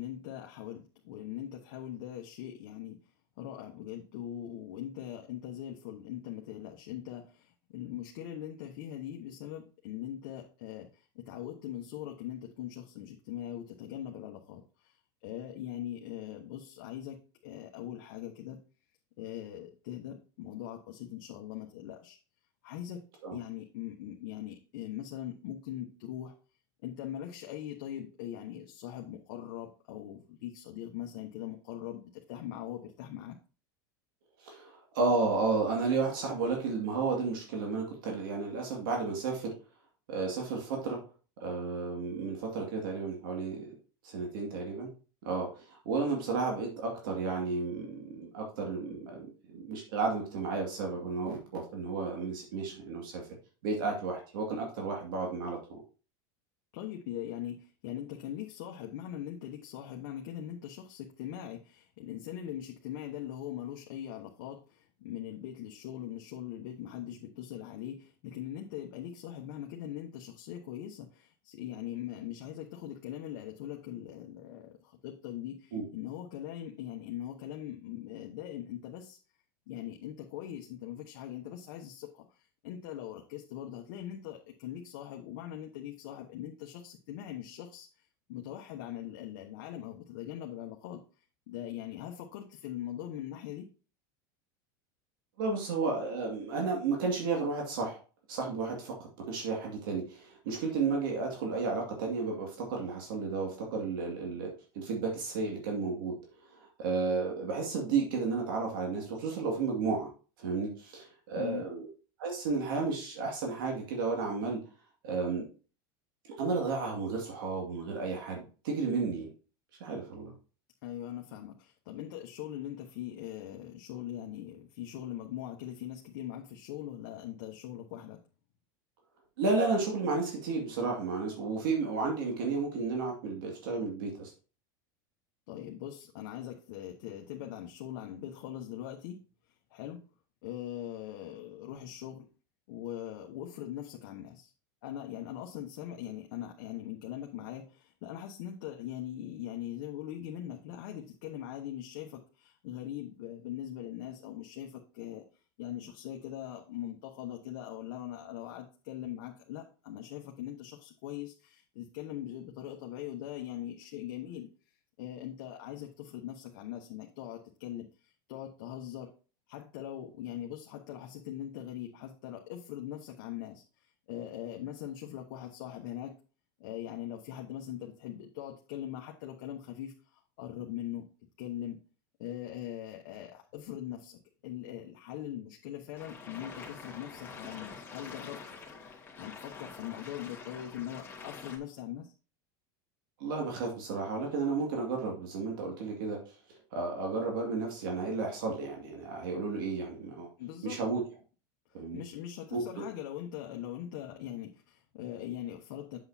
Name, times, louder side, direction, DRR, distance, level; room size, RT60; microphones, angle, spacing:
voice 1, 0.0-3.0 3.4-18.6 19.2-22.2 22.6-23.0 23.3-26.3 26.8-33.4 56.7-79.2 79.7-87.9 88.3-91.0 91.5-93.7 111.4-111.7 120.8-128.2 135.5-139.2 139.7-140.0 140.4-142.3 142.7-144.5 144.8-155.2 155.6-164.5 165.0-169.1 169.5-176.2 176.6-181.1 181.4-181.8 182.2-192.1 200.4-200.8 201.7-206.0, left 11 dB, 70° left, 1 dB, 1.1 m, -41 dB
voice 2, 34.4-39.5 40.1-41.0 41.4-43.7 44.0-44.9 45.2-53.3 53.6-55.8 75.7-75.8 95.4-98.0 98.3-110.1 110.4-111.9 112.2-114.6 115.0-115.5 116.2-119.3 119.8-120.3 129.4-134.3 193.2-200.3 200.6-201.0 201.7-202.0 202.5-202.8, right 4 dB, 80° right, 0 dB, 2.3 m, -33 dB
sound 1, 186.0-191.6, left 4 dB, 20° left, 2.0 m, -46 dB
7.9 x 7.2 x 2.8 m, 0.37 s
supercardioid pair, 130°, 11 cm